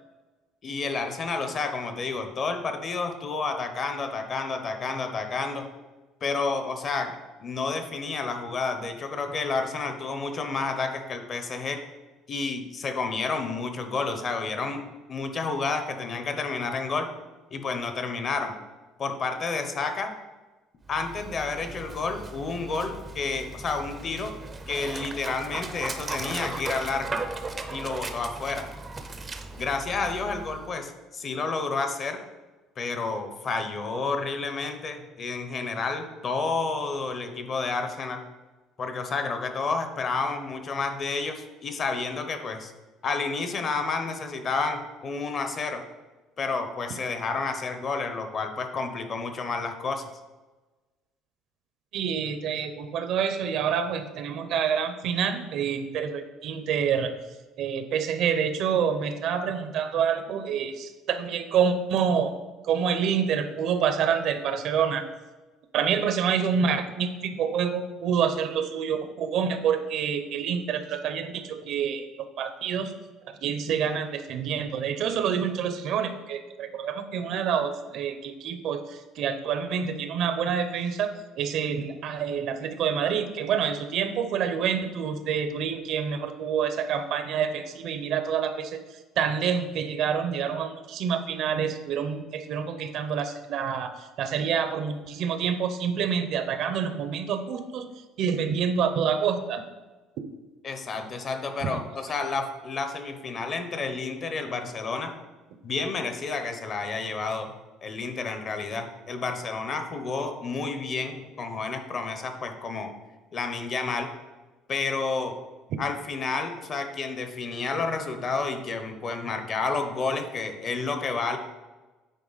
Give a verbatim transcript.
Y el Arsenal, o sea, como te digo, todo el partido estuvo atacando, atacando, atacando, atacando, pero, o sea, no definía las jugadas. De hecho, creo que el Arsenal tuvo muchos más ataques que el P S G y se comieron muchos goles, o sea, hubieron muchas jugadas que tenían que terminar en gol y pues no terminaron. Por parte de Saka, antes de haber hecho el gol, hubo un gol que, o sea, un tiro que literalmente eso tenía que ir al arco y lo botó afuera. Gracias a Dios el gol pues sí lo logró hacer, pero falló horriblemente en general todo el equipo de Arsenal, porque o sea, creo que todos esperábamos mucho más de ellos y sabiendo que pues al inicio nada más necesitaban un uno a cero, pero pues se dejaron hacer goles, lo cual pues complicó mucho más las cosas. Sí, te concuerdo eso y ahora pues tenemos la gran final de Inter, Inter eh, P S G. De hecho, me estaba preguntando algo, es también cómo, cómo el Inter pudo pasar ante el Barcelona. Para mí el Barcelona hizo un magnífico juego, pudo hacer lo suyo, jugó mejor que el Inter, pero también dicho que los partidos también se ganan defendiendo. De hecho, eso lo dijo el Cholo Simeone, porque recordemos que uno de los eh, equipos que actualmente tiene una buena defensa es el, el Atlético de Madrid, que bueno, en su tiempo fue la Juventus de Turín quien mejor tuvo esa campaña defensiva y mira todas las veces tan lejos que llegaron, llegaron a muchísimas finales, estuvieron, estuvieron conquistando la, la, la Serie A por muchísimo tiempo, simplemente atacando en los momentos justos y defendiendo a toda costa. Exacto, exacto, pero o sea, la, la semifinal entre el Inter y el Barcelona, bien merecida que se la haya llevado el Inter en realidad. El Barcelona jugó muy bien con jóvenes promesas pues como Lamine Yamal, pero al final, o sea, quien definía los resultados y quien pues marcaba los goles, que es lo que vale,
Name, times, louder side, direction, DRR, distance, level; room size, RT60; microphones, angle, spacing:
voice 1, 0.6-5.7 6.2-7.1 7.4-11.8 12.3-14.8 15.1-17.1 17.5-18.5 19.0-20.1 20.9-24.3 24.7-27.2 27.7-28.7 29.5-32.2 32.8-38.2 38.8-42.7 43.0-45.8 46.4-50.1 100.6-105.1 105.6-107.5 107.8-112.9 113.3-114.1 114.7-115.4 115.8-121.4, left 4 dB, 30° left, 7 dB, 0.7 m, -30 dB
Dog, 20.8-30.8, right 3 dB, 20° right, 0.5 m, -37 dB
voice 2, 51.9-57.1 57.6-62.3 62.6-65.0 65.7-72.1 72.4-72.9 73.3-81.1 81.4-88.8 89.2-97.9 98.2-99.6 101.6-101.8, right 7 dB, 55° right, 9 dB, 0.6 m, -27 dB
9.1 x 4.5 x 4.0 m, 1.2 s
cardioid pair, 160°, 0 cm